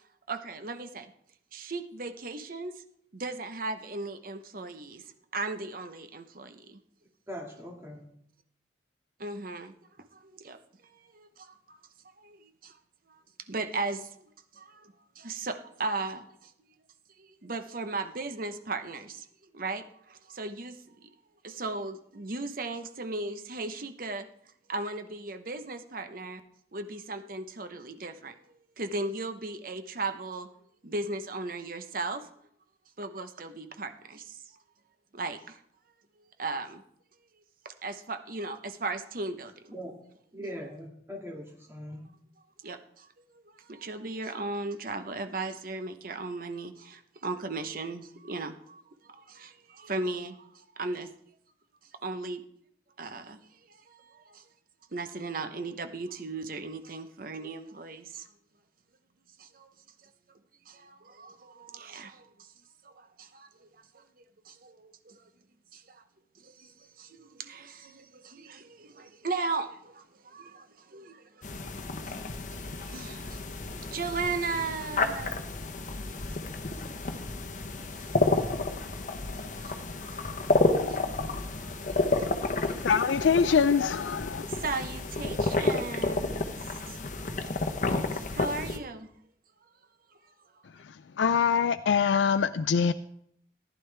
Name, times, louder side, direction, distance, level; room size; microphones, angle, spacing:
voice 1, 0.3-1.1 1.5-2.7 3.2-5.0 5.3-6.5 9.2-9.7 10.4-10.6 13.5-14.0 15.2-16.2 17.4-19.2 19.5-19.8 20.4-20.7 21.4-24.2 24.7-26.4 26.7-28.3 28.8-30.5 30.8-32.2 33.0-34.2 35.2-35.4 36.4-36.8 37.8-39.5 42.6-42.8 43.7-48.5 49.3-49.5 49.8-50.3 50.8-51.1 52.0-52.4 53.0-53.4 54.9-58.2 60.8-60.9 61.2-62.1 64.6-64.7 67.0-67.1 67.5-67.9 68.2-69.7 69.9-70.0 70.3-70.6 70.9-71.1 72.9-73.2 73.9-75.4 79.6-80.2 80.9-81.0 81.4-81.8 82.2-82.3 84.3-86.5 87.4-87.5 88.3-89.1, right 3 dB, 50° right, 0.9 m, -35 dB
voice 2, 7.3-8.1 39.7-39.9 40.3-41.4 41.7-42.1, equal, 15° right, 2.2 m, -40 dB
sound 1, 71.4-88.8, left 2 dB, 45° left, 0.9 m, -31 dB
voice 3, 82.8-84.4 91.2-92.9, left 6 dB, 90° left, 0.4 m, -24 dB
14.5 x 11.0 x 3.4 m
head